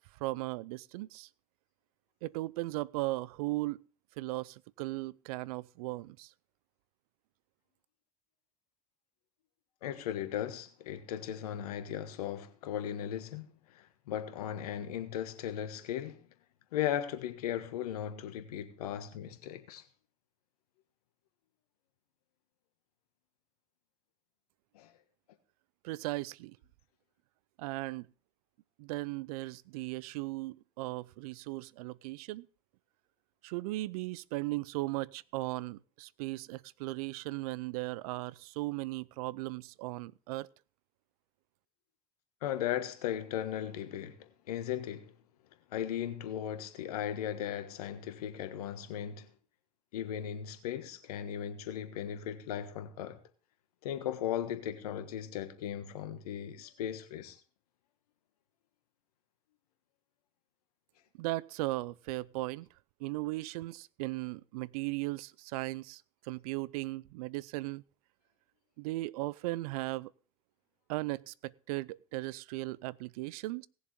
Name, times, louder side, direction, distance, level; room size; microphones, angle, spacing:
voice 1, 0.2-1.3 2.2-3.8 4.2-6.3 25.8-26.6 27.6-28.1 28.8-32.5 33.4-40.5 61.2-62.7 63.0-67.8 68.8-70.1 70.9-73.7, right 20 dB, 75° right, 0.5 m, -37 dB
voice 2, 9.8-16.2 16.7-19.8 24.7-24.9 42.4-45.1 45.7-49.3 49.9-53.2 53.8-57.4, left 10 dB, 80° left, 1.4 m, -37 dB
18.5 x 7.2 x 3.7 m
hypercardioid pair, 70°, 19 cm